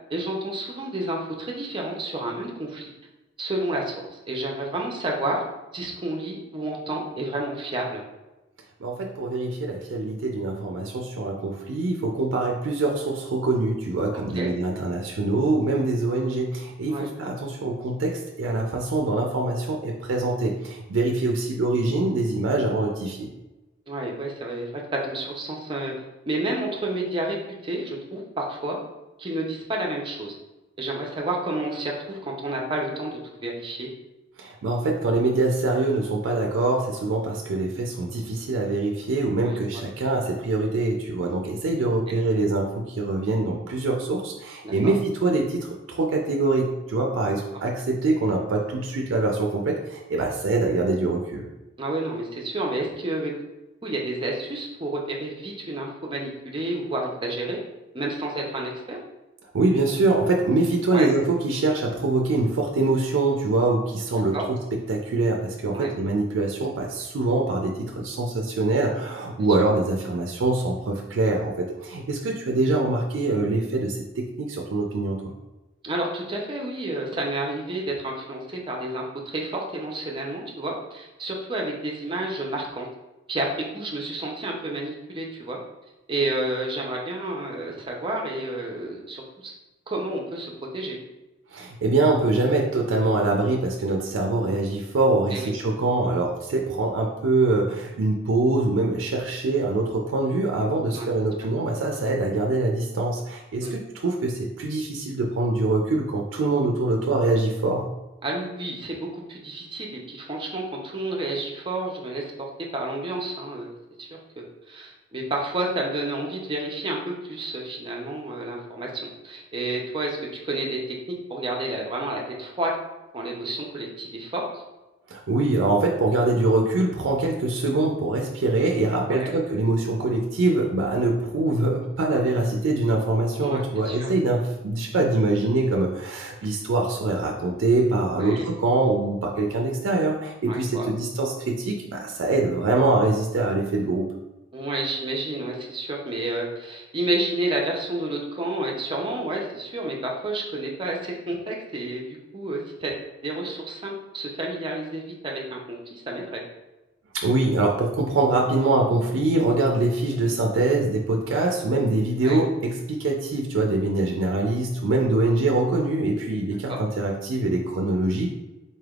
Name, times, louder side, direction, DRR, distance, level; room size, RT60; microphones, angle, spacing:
voice 1, 0.1-2.9 3.4-5.4 5.7-8.0 14.1-14.5 16.9-17.1 23.9-25.9 26.3-27.4 27.6-28.8 29.2-30.4 30.8-33.9 39.4-39.8 44.6-44.9 51.8-53.3 53.8-57.6 57.9-59.0 60.9-61.1 64.3-64.5 65.7-65.9 75.8-82.9 83.3-85.6 86.1-89.6 89.9-91.0 95.3-95.5 100.9-101.1 103.6-103.7 108.2-112.3 112.7-113.7 114.0-114.1 114.4-121.0 121.3-122.7 123.1-124.6 129.1-129.4 133.4-134.1 138.2-138.5 140.5-140.9 144.5-152.0 152.3-152.9 153.2-156.4 160.2-160.3 162.2-162.5 166.7-166.8, right 1 dB, 25° right, 0 dB, 0.6 m, -30 dB
voice 2, 8.8-23.3 34.4-51.4 59.5-64.6 64.9-75.3 91.5-107.9 125.1-144.1 157.1-168.3, right 2 dB, 90° right, 1 dB, 0.4 m, -24 dB
4.1 x 3.3 x 2.4 m, 1.0 s
head